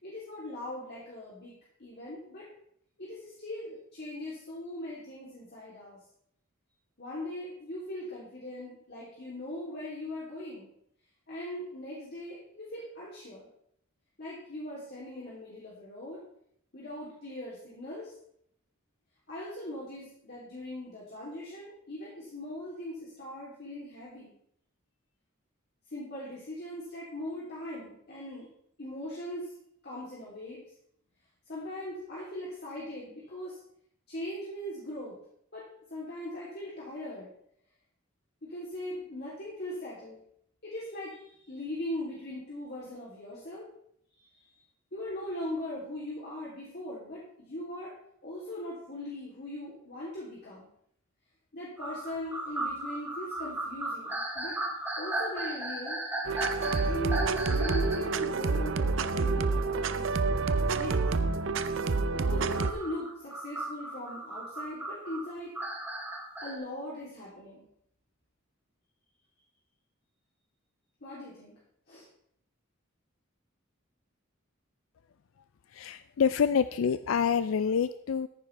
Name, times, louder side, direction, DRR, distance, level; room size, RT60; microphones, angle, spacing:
voice 1, 0.0-1.5 1.8-2.5 3.0-6.0 7.0-10.7 11.3-13.5 14.2-16.2 16.7-18.1 19.3-24.3 25.9-28.5 28.8-29.5 29.8-30.6 31.5-33.6 34.1-35.2 35.5-35.6 35.9-37.3 38.4-40.2 40.6-43.6 44.4-44.6 44.9-47.9 48.2-50.7 51.5-54.6 55.0-56.0 56.6-60.1 60.7-61.0 62.1-65.5 66.4-67.7 71.0-71.5 71.9-72.0, left 1 dB, 50° left, -7 dB, 3.0 m, -40 dB
sound 1, 51.8-58.1 58.6-58.7 60.1-60.2 62.5-66.5, right 2 dB, 10° right, 2.0 m, -36 dB
sound 2, 56.3-62.7, right 4 dB, 70° right, 0.6 m, -28 dB
voice 2, 75.7-78.3, left 7 dB, 75° left, 13 dB, 0.4 m, -27 dB
14.0 x 10.0 x 3.3 m, 0.70 s
head